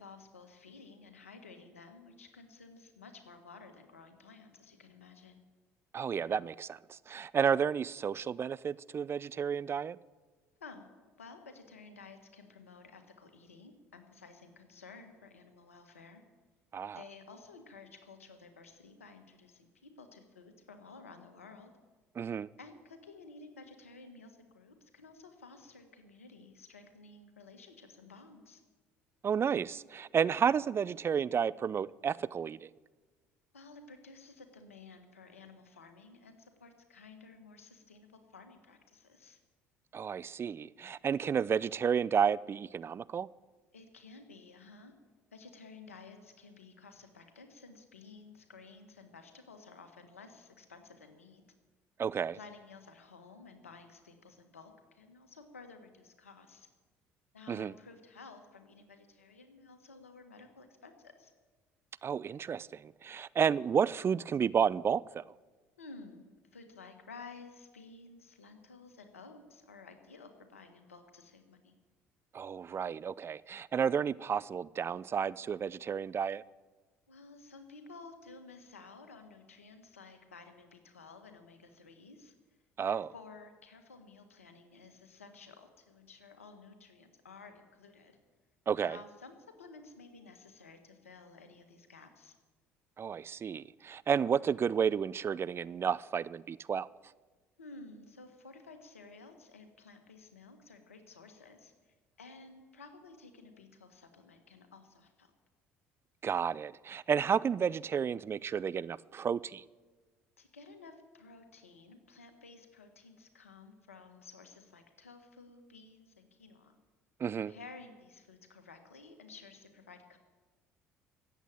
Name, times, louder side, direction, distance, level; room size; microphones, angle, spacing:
voice 1, 0.0-5.4 10.6-10.9 11.2-16.2 16.9-21.7 22.6-28.6 33.5-39.4 43.7-44.9 45.3-51.4 52.3-56.7 57.3-61.3 65.8-66.3 66.5-71.7 77.1-82.3 82.9-88.2 88.8-92.3 97.6-105.3 110.4-116.7 117.5-120.2, left 4 dB, 90° left, 1.5 m, -53 dB
voice 2, 5.9-10.0 16.7-17.0 22.2-22.5 29.2-32.7 39.9-43.3 52.0-52.4 57.5-57.7 62.0-65.2 72.3-76.4 82.8-83.1 88.7-89.0 93.0-96.9 106.2-109.6 117.2-117.5, right 7 dB, 35° right, 0.4 m, -31 dB
14.5 x 8.2 x 9.0 m
hypercardioid pair, 60°, 7 cm